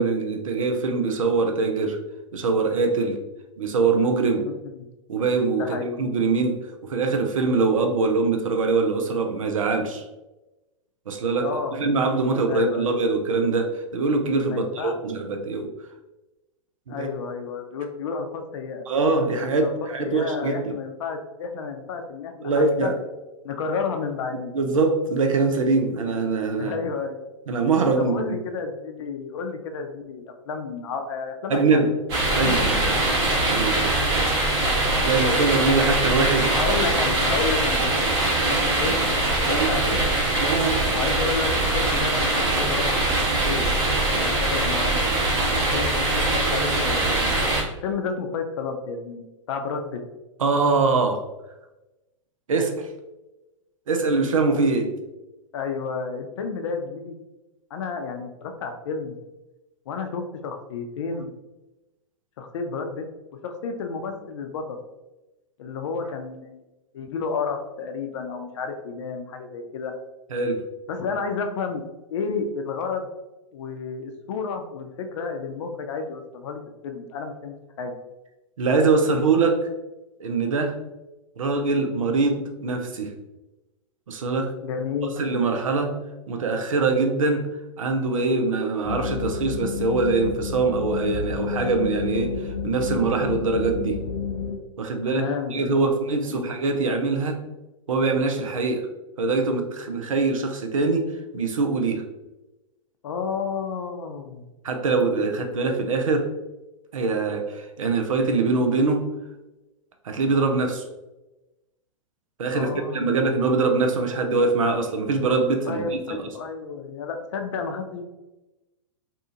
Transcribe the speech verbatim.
انت جايب فيلم بيصور تاجر، بيصور قاتل، بيصور مجرم، وباقي ده وكاتب حقيقي. مجرمين، وفي الاخر الفيلم لو اب ولا ام بيتفرجوا عليه ولا اسره ما يزعلش. اصل لك اه فيلم عبده موته وابراهيم آه، الابيض والكلام ده، ده بيقولوا الكبير في ما البطال ومش ينفعش. عارف قد ايه. ايوه ايوه، بيقول بيقول الفاظ سيئه. اه دي حاجات الفاظ حاجات وحشه سيئه احنا ما جدا. ينفعش، احنا ما ينفعش ان احنا الله حتى يفتح. نكررها من بعديه. بالظبط، ده كلام سليم. انا انا انا, ايوه ايوه. أنا طب محرج. قول لي كده يا زميلي، قول لي كده يا زميلي، افلام ع- آه، افلام اجنبي. اجنبي. اجنبي. زي ما كنا بنقول حتى واحد. هقول لك انا هقول لك انا انا ايه، انا انا عايز اقول لك ان انا عايز اروح ايه، آه، اتفرج معاهم على فيلم اتفرجت عليه السنه اللي فاتت. الفيلم ده اسمه فايت كلاب يا زميلي، بتاع براد بيت. اه اسال. اسال اللي مش فاهمه فيه ايه. ايوه الفيلم ده يا زميلي، انا يعني اتفرجت على الفيلم وانا شفت شخصيتين، شخصيه براد بيت وشخصيه الممثل البطل، اللي هو كان بيجي له أرق تقريبا او مش عارف ينام حاجه زي كده. حلو. بس انا عايز افهم ايه الغرض والصوره والفكره اللي المخرج عايز يوصلها لي في الفيلم، انا ما فهمتش حاجه. اللي عايز اوصله لك ان ده راجل مريض نفسي، وصل لك، جميل. واصل لمرحله متاخره جدا، عنده بقى ايه، ما ما اعرفش التشخيص، بس هو زي انفصام او يعني او حاجه من يعني ايه، من نفس المراحل والدرجات دي، واخد بالك، تمام. لقيت هو في نفسه بحاجات يعملها هو ما بيعملهاش في الحقيقه، فلقيته متخ- متخيل شخص تاني بيسوقه ليها. اه. حتى لو خدت بالك في الاخر، هي يعني الفايت اللي بينه وبينه هتلاقيه بيضرب نفسه في اخر الفيلم، لما جاب اه. لك ان هو بيضرب نفسه مش حد واقف معاه اصلا، مفيش براد بيت في ايوه المسلسل اصلا. ايوه، يا لا تصدق ما خدتش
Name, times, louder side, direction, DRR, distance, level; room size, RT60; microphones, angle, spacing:
voice 1, 0.0-2.0 2.3-3.2 3.6-4.4 5.1-10.0 11.1-15.7 16.9-17.1 18.9-20.7 22.4-23.0 24.5-26.8 27.5-28.4 31.5-31.9 32.4-33.0 33.5-34.0 34.9-36.5 39.5-39.7 40.4-40.8 50.4-51.2 52.5-52.7 53.9-54.9 70.3-70.6 78.6-79.7 80.2-80.8 81.4-83.1 84.1-84.6 85.2-86.0 86.3-87.5 87.8-92.4 92.6-94.0 94.8-95.2 95.5-97.4 97.9-98.9 99.2-101.1 101.3-102.1 104.6-106.3 106.9-109.1 110.0-110.8 112.4-116.2, right 3 dB, 80° right, 4 dB, 0.5 m, -23 dB
voice 2, 4.4-4.9 5.5-6.0 11.4-11.7 12.5-12.9 14.5-15.0 16.9-18.9 19.6-19.7 20.0-22.5 22.8-22.9 23.4-24.5 26.6-27.2 28.0-32.0 32.3-33.3 36.5-39.0 39.4-40.0 40.9-43.7 44.2-45.2 45.5-47.2 47.8-50.0 55.5-57.2 57.7-59.2 59.9-61.3 62.4-63.0 63.4-64.8 65.6-66.6 66.9-69.9 70.9-71.8 72.1-73.1 73.5-77.9 84.6-85.1 95.0-95.9 96.2-96.5 103.0-104.5 112.5-113.4 115.7-115.9 116.3-118.0, left 5 dB, 60° left, 5 dB, 0.5 m, -31 dB
sound 1, 32.1-47.6, right 2 dB, 55° right, 1.1 m, -22 dB
Howling Wind Loop, 88.8-94.6, left 6 dB, 35° left, 1.3 m, -30 dB
2.7 x 2.4 x 2.6 m, 1.0 s
hypercardioid pair, 105°, 17 cm